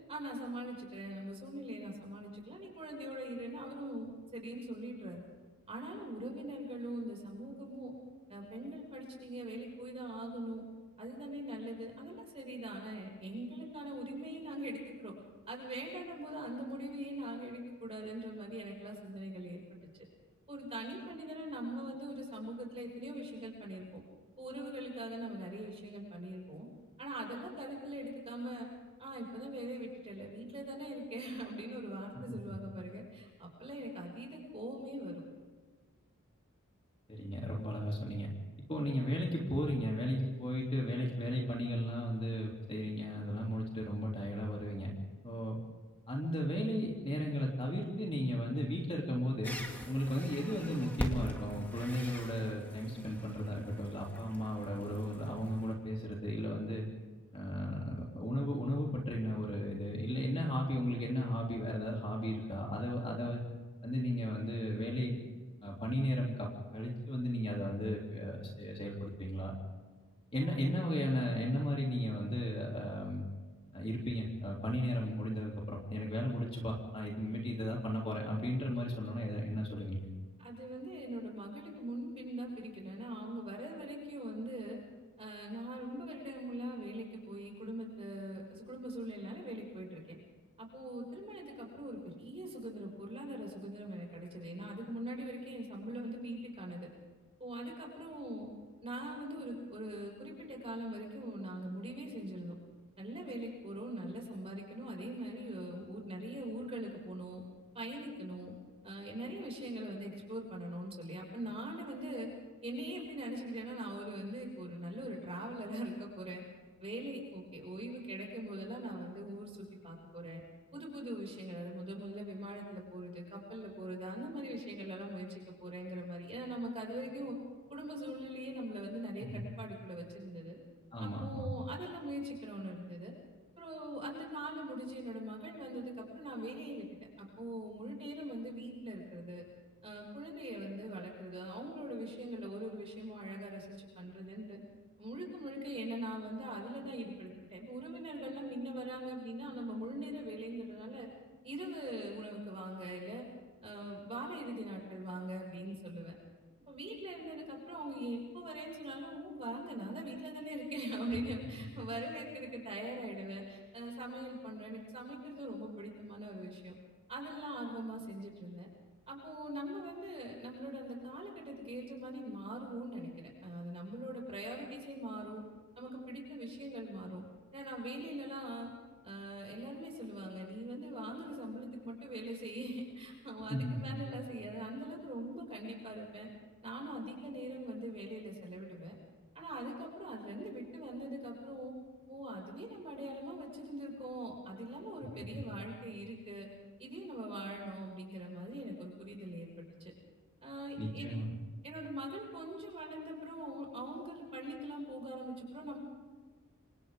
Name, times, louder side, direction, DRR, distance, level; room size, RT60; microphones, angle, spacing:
voice 1, 0.1-5.2 5.7-7.9 8.3-10.6 11.0-15.1 15.5-19.8 20.5-24.0 24.4-26.7 27.0-28.7 29.0-35.2 70.4-70.7 77.3-77.4 80.4-84.8 85.2-90.2 90.6-96.9 97.4-98.5 98.8-102.6 103.0-107.4 107.7-108.5 108.8-112.3 112.6-116.4 116.8-120.4 120.7-127.3 127.7-130.6 131.0-133.1 133.6-136.9 137.2-139.4 139.8-144.6 145.0-151.1 151.4-153.2 153.6-156.1 156.7-166.8 167.1-168.7 169.1-175.4 175.8-177.2 177.5-178.7 179.0-186.3 186.6-189.0 189.3-191.7 192.1-196.5 196.8-199.9 200.4-201.2 201.6-205.8, right 1 dB, 30° right, 0 dB, 6.6 m, -42 dB
voice 2, 37.1-38.3 38.7-44.9 45.2-45.6 46.1-49.5 49.9-56.8 57.3-63.4 63.8-65.2 65.6-69.5 70.3-73.2 73.7-80.0 129.2-129.4 130.9-131.5 183.5-183.9 195.1-195.4 200.8-201.3, equal, 25° left, -1 dB, 3.4 m, -35 dB
sound 1, 49.4-55.7, equal, 10° left, 2.5 m, -43 dB
29.5 x 26.0 x 3.9 m, 1.4 s
head